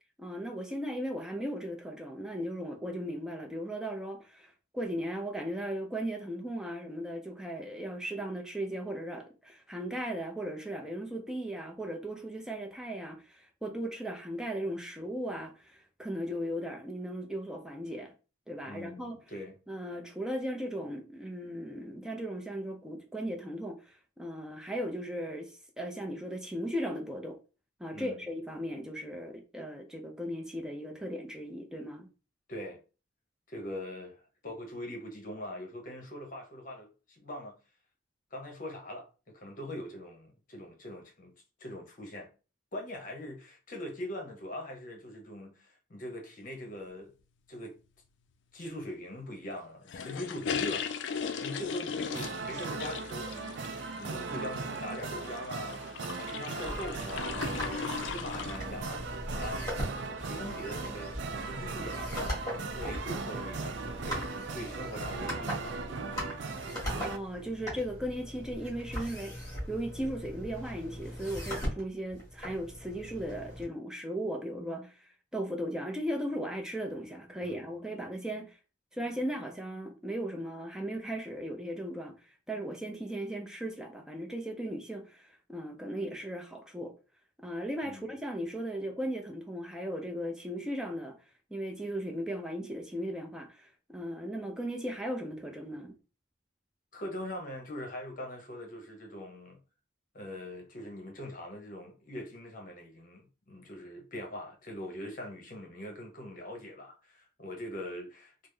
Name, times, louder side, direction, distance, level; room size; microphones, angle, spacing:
voice 1, 0.2-18.1 18.5-19.2 19.7-27.4 27.8-32.1 66.9-69.4 69.7-78.6 78.9-82.1 82.5-86.9 87.4-91.2 91.5-96.0, equal, 5° right, 0.5 m, -37 dB
voice 2, 18.7-19.6 27.9-28.3 32.5-32.8 33.5-37.6 38.3-41.3 41.6-42.3 42.7-47.1 47.5-47.7 48.5-50.9 51.4-55.8 56.1-59.6 60.0-66.4 77.4-77.7 87.8-88.1 96.9-99.6 100.1-108.5, left 1 dB, 45° left, 0.9 m, -42 dB
sound 1, 49.9-58.6, left 6 dB, 65° left, 0.4 m, -38 dB
sound 2, 52.1-67.2, right 4 dB, 60° right, 0.4 m, -38 dB
sound 3, 56.6-73.6, equal, 20° left, 1.6 m, -40 dB
3.4 x 2.0 x 3.2 m
head